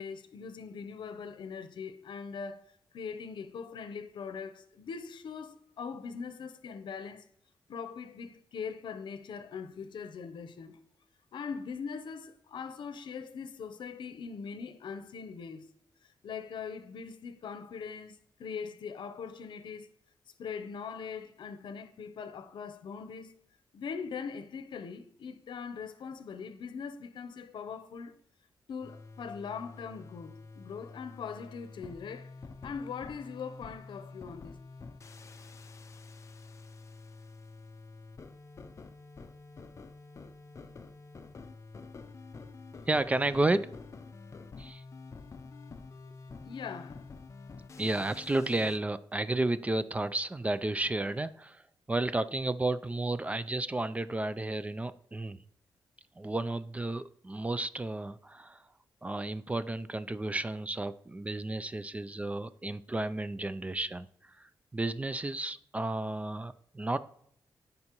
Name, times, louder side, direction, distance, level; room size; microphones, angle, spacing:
voice 1, 0.0-7.3 7.7-10.8 11.3-15.7 16.2-19.9 20.4-23.3 23.7-28.2 28.7-32.3 32.6-34.6 46.4-47.1, left 6 dB, 75° left, 0.7 m, -41 dB
sound 1, 28.8-48.8, left 3 dB, 40° left, 0.5 m, -48 dB
voice 2, 42.9-43.7 44.6-44.8 47.8-51.6 51.9-55.4 56.2-58.6 59.0-64.1 64.4-67.0, right 2 dB, 15° right, 0.3 m, -32 dB
13.5 x 5.4 x 3.0 m
wide cardioid pair, 120°, 8 cm